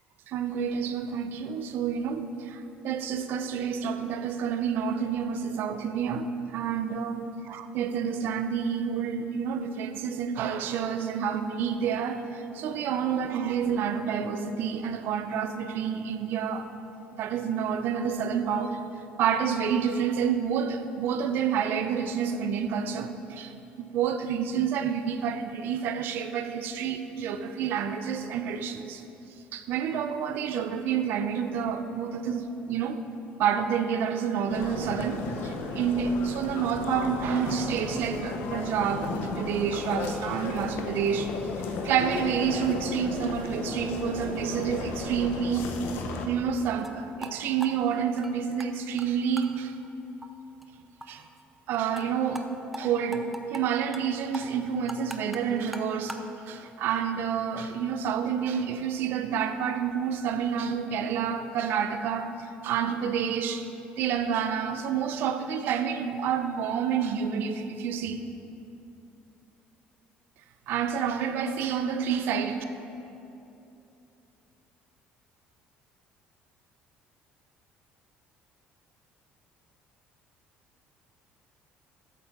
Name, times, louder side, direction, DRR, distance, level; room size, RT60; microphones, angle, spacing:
voice 1, 0.3-16.7 17.2-18.8 19.2-23.5 23.9-29.0 29.5-33.0 33.4-41.3 41.8-45.8 46.2-49.7 51.1-51.2 51.7-52.5 52.8-56.2 56.5-62.3 62.6-63.7 64.0-68.2 70.7-72.6, right 7 dB, 65° right, 9 dB, 0.7 m, -29 dB
sound 1, 34.5-46.3, left 3 dB, 70° left, 1.0 m, -34 dB
sound 2, 46.8-46.9 47.2-47.3 47.6-48.7 49.0-49.1 49.4-49.5 49.8-49.9 50.2-50.3 50.6-50.7 51.0-51.1 51.3-51.4 51.7-52.1 52.3-52.4 52.7-52.8 53.1-53.6 53.9-54.1 54.3-56.3, equal, 5° right, 0.6 m, -40 dB
8.2 x 8.0 x 6.0 m, 2.9 s
cardioid pair, 130°, 4 cm